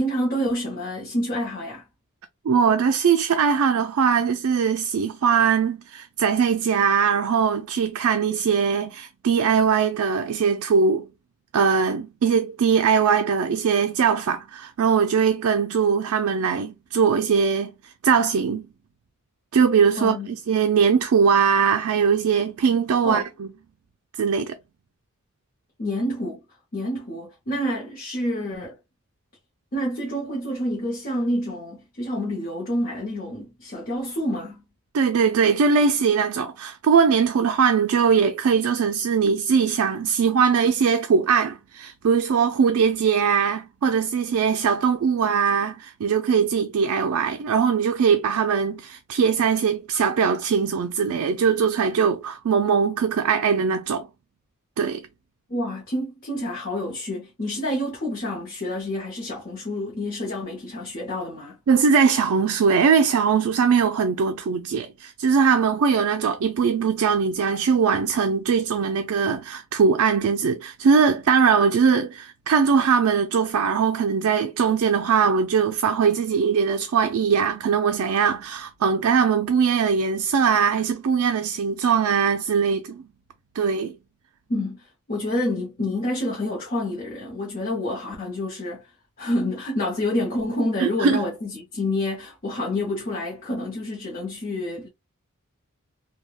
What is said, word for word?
平常都有什么兴趣爱好呀？我的兴趣爱好的话，就是喜欢宅在家，然后去看一些 D I Y 的一些图，呃，一些 D I Y 的一些教法，然后我就会跟住他们来做一些造型，就比如说一嗯，些粘土啊，还有一些拼豆啊哦，之类的。粘土，粘土，那是，那最终会做成一个像那种，就像我们旅游中买的那种小雕塑吗？对对对，就类似于那种。不过粘土的话，你就也可以做成是你自己想喜欢的一些图案，比如说蝴蝶结啊，或者是一些小动物啊，你就可以自己 D I Y，然后你就可以把它们贴上一些小表情什么之类的，就做出来就萌萌可可爱爱的那种。对。哇，听听起来好有趣！你是在 YouTube 上学的这些，还是小红书一些社交媒体上学到的吗？那是在小红书诶，因为小红书上面有很多图解，就是他们会有那种一步一步教你怎样去完成最终的那个图案，这样子。就是当然，我就是看住他们的做法，然后可能在中间的话，我就发挥自己一点的创意呀、可能我想要嗯跟他们不一样的颜色啊，还是不一样的形状啊之类的。对。嗯，我觉得你你应该是个很有创意的人。我觉得我好像就是脑子有点空空的。如果让我自己去捏，我好捏不出来，可能就是只能去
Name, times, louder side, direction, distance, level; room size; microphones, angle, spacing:
voice 1, 0.0-1.8 20.0-20.3 23.0-23.3 25.8-26.4 26.7-28.8 29.7-34.6 55.5-61.6 84.5-88.9 89.2-94.9, left 1 dB, 40° left, 0.8 m, -28 dB
voice 2, 2.4-11.1 11.5-18.7 19.5-23.5 24.2-24.6 34.9-54.1 54.8-55.0 61.7-83.0 83.5-84.0 90.8-91.2, right 6 dB, 80° right, 0.4 m, -21 dB
3.3 x 2.2 x 2.3 m
head